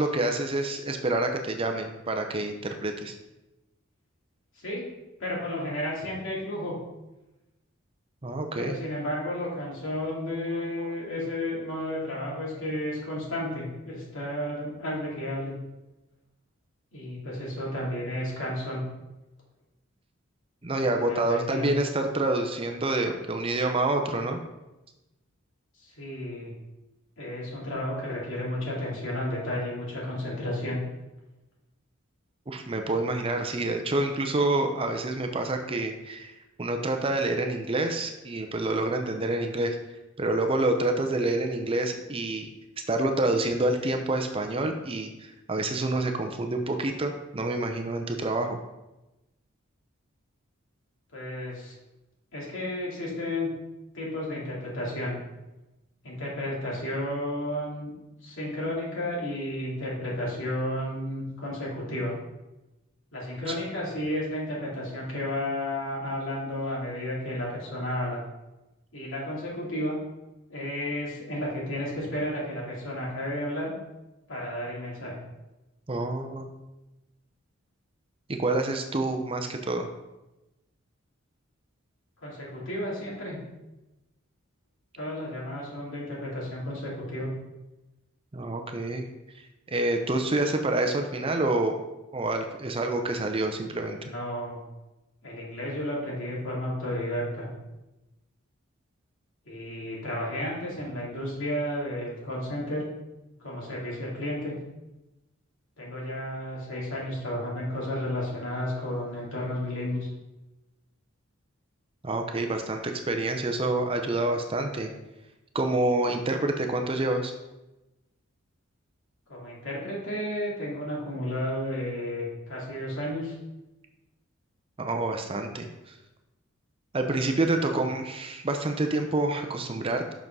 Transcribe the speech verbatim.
lo que haces es esperar a que te llamen para que interpretes. Sí, pero por lo general siempre hay flujo. Ah, ok. Pero sin embargo, lo cansón de ese modo de trabajo es que es constante, está hable que hable. Y pues eso también es cansón. No, y agotador también Realmente, estar traduciendo de, de un idioma a otro, ¿no? sí, es un trabajo que requiere mucha atención al detalle, mucha concentración. Uf, me puedo imaginar, sí. De hecho, incluso a veces me pasa que uno trata de leer en inglés y pues lo logra entender en inglés, pero luego lo tratas de leer en inglés y estarlo traduciendo al tiempo a español y a veces uno se confunde un poquito. No me imagino en tu trabajo. Pues es que existen tipos de interpretación. Interpretación sincrónica y interpretación consecutiva. La sincrónica sí es la interpretación que va hablando a medida que la persona habla. Y la consecutiva es en la que tienes que esperar a que la persona acabe de hablar para dar el mensaje. Oh. ¿Y cuál haces tú más que todo? Consecutiva siempre. Todas las llamadas son de interpretación consecutiva. Ah, ok. Eh, ¿tú estudiaste para eso al final o, o al- es algo que salió simplemente? No, el inglés yo lo aprendí de forma autodidacta. Y trabajé antes en la industria del call center como servicio al cliente. Tengo ya seis años trabajando en cosas relacionadas con entornos bilingües. Ah, ok, bastante experiencia, eso ayuda bastante. Como intérprete, ¿cuánto llevas? Como intérprete tengo un acumulado de casi dos años. Oh, bastante. Al principio te tocó bastante tiempo acostumbrarte.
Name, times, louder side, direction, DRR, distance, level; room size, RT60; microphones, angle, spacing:
voice 1, 0.0-3.1 8.2-8.8 20.6-24.4 32.5-39.8 40.2-42.5 42.9-48.6 63.5-63.6 75.9-76.5 78.3-79.9 88.3-89.1 89.7-91.7 92.1-94.1 112.0-114.9 115.5-117.3 124.8-125.7 126.9-130.1, right 2 dB, 25° right, 5 dB, 0.6 m, -27 dB
voice 2, 5.2-6.8 8.6-15.5 16.9-18.8 20.7-21.7 25.8-26.5 27.2-30.8 51.1-51.7 52.3-53.6 53.9-55.2 56.0-57.9 58.2-62.1 63.1-68.2 68.9-70.0 70.5-73.8 74.3-75.2 82.2-83.4 85.0-87.3 93.9-94.6 95.2-97.5 99.5-102.9 103.4-104.6 105.8-110.1 119.3-123.4 127.5-127.7, left 1 dB, 65° left, -5 dB, 2.8 m, -32 dB
6.1 x 5.6 x 5.4 m, 1.0 s
head